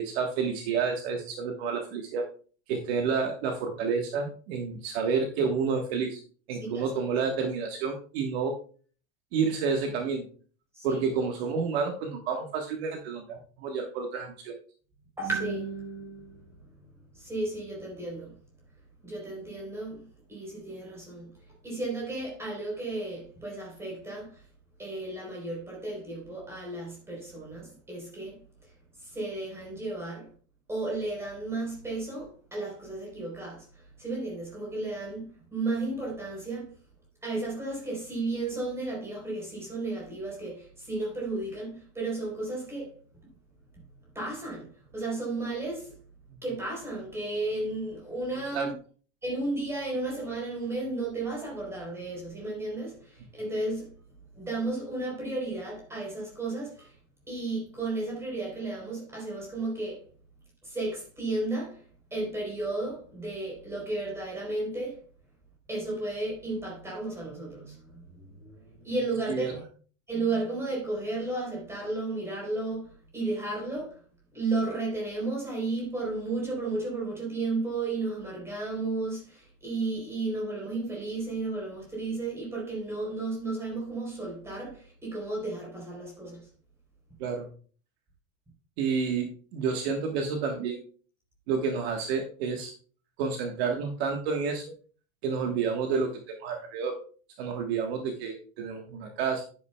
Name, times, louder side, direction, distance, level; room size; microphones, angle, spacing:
voice 1, 0.0-2.2 2.7-6.2 6.5-8.5 9.3-10.2 10.8-14.6 48.5-48.7 69.3-69.5 87.2-87.5 88.8-90.8 91.5-92.7 93.2-94.6 95.2-96.9 97.4-99.4, right 5 dB, 50° right, 1.4 m, -29 dB
voice 2, 6.5-6.9 10.7-11.0 15.2-18.4 19.0-24.5 24.8-30.3 30.7-36.7 37.2-42.9 43.8-43.9 44.1-46.0 46.4-48.7 49.2-53.9 54.3-57.0 57.3-60.1 60.6-65.0 65.7-69.6 70.1-74.0 74.3-86.5, right 2 dB, 5° right, 3.7 m, -34 dB
11.0 x 9.9 x 2.2 m
supercardioid pair, 175°, 41 cm